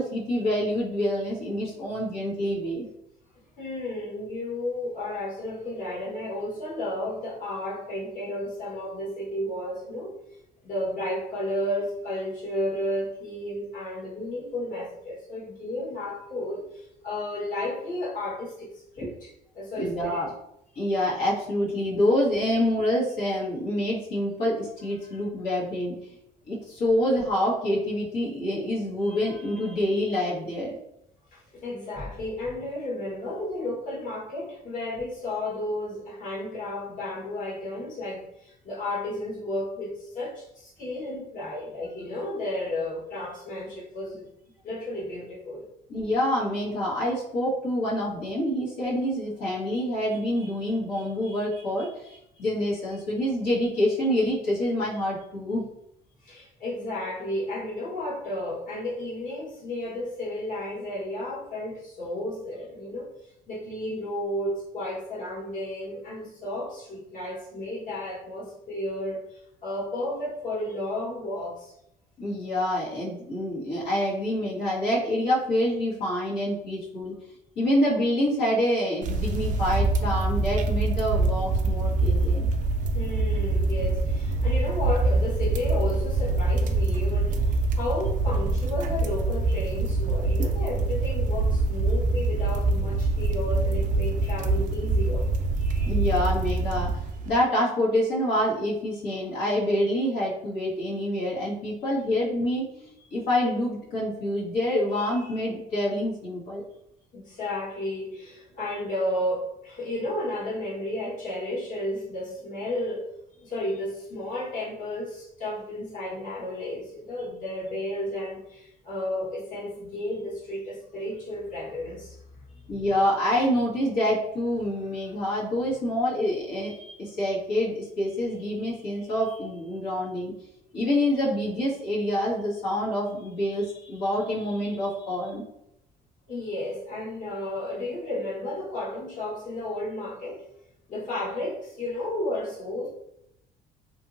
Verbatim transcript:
if you valued wellness in its own gently way. Hmm, you are absolutely right, and I also love the art painted on some of the city walls. You know, the bright colors, cultural themes, and the meaningful messages. So it gave Nagpur a lively artistic script. Uh, sorry, Yeah, spirit. yeah, absolutely. Those uh, murals um, made simple streets look vibrant. It shows how creativity uh, is woven into daily life there. Exactly. And do you remember the local market where we saw those handcraft bamboo items? Like the artisans work with such skill and pride. Like, you know, their uh, craftsmanship was literally beautiful. Yeah, Megha, I spoke to one of them. He said his family had been doing bamboo work for generations. So his dedication really touches my heart too. Exactly. And you know what? Uh, and the evenings near the civil lines area felt so serene. You know, the clean roads, quiet surroundings, and soft streetlights made the atmosphere uh, perfect for long walks. Yeah, it- mm, I agree, Megha. That area felt refined and peaceful. Even the buildings had a dignified charm that made the walks more pleasant. Hmm, yes. And you know what? The city also surprised me with how punctual the local trains were. You know, everything worked smoothly without much chaos and it made traveling easier. Yeah, Megha. The transportation was efficient. I barely had to wait anywhere, and people helped me if I looked confused. Their warmth made traveling simple. Exactly. And uh, you know, another memory I cherish is the smell, sorry, the small temples stuffed inside narrow lanes. You know, their bells and uh, essence gave the street a spiritual fragrance. Yeah, I noticed that too, Megha. Those small uh, uh, sacred spaces give me a sense of grounding. Even in the busiest areas, the sound of bells brought a moment of calm. Yes, and uh, do you remember the cotton shops in the old market? The fabrics, you know, were so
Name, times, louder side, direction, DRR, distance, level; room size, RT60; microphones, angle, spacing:
voice 1, 0.0-2.8 19.0-19.1 19.8-20.3 20.7-25.9 26.5-30.8 45.9-55.6 72.2-77.1 77.5-82.5 95.6-106.6 122.7-130.3 130.7-135.4, left 1 dB, 75° left, -7 dB, 1.3 m, -27 dB
voice 2, 3.6-10.1 10.6-20.2 31.3-44.3 44.6-45.7 56.2-71.7 82.9-95.3 107.1-113.1 113.4-122.2 136.3-140.4 140.9-142.9, left 1 dB, 50° left, -7 dB, 1.2 m, -33 dB
sound 1, 79.0-97.4, right 2 dB, 50° right, 0.4 m, -25 dB
2.8 x 2.7 x 2.5 m, 0.78 s
cardioid pair, 110°, 17 cm